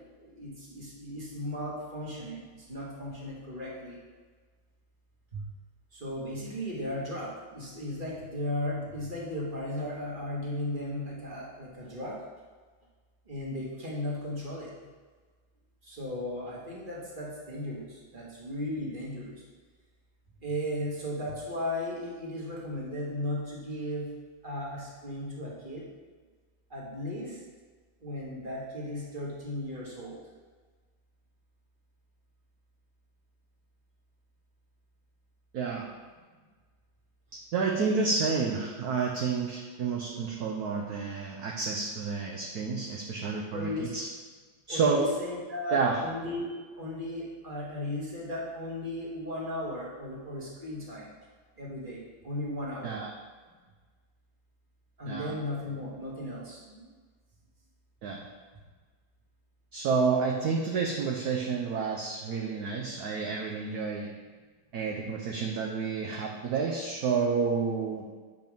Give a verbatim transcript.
it's, it's, it's malfunctioning, it's not functioning correctly. So basically they are drug. It's, it's like they are it's like their parents are, are giving them like a like a drug and they cannot control it. So I think that's that's dangerous. That's really dangerous. And so that's why it is recommended not to give a screen to a kid, at least when that kid is thirteen years old. Yeah, yeah, I think the same. I think we must control more the access to the screens, especially for Or the it is kids. or it is So, said that yeah, only only uh, and it is said that only one hour or, or screen time every day, only one hour, yeah, and then yeah, nothing more, nothing else. yeah. So I think today's conversation was really nice. I, I really enjoy uh, the conversation that we have today. So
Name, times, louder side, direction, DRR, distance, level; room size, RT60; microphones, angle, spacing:
voice 1, 0.2-4.0 5.3-5.4 5.9-12.2 13.2-14.7 15.8-19.4 20.4-24.1 24.4-25.9 26.7-27.4 28.0-30.2 43.5-44.0 44.7-51.1 51.6-53.0 55.0-56.9, left 1 dB, 25° right, -5 dB, 1.7 m, -36 dB
voice 2, 35.5-35.9 37.3-44.1 44.7-45.1 45.7-46.0 52.8-53.1 55.1-55.3 58.0-58.2 59.7-64.1 64.7-68.1, right 5 dB, 65° right, -1 dB, 1.0 m, -30 dB
8.6 x 5.9 x 3.5 m, 1.4 s
omnidirectional pair, 2.3 m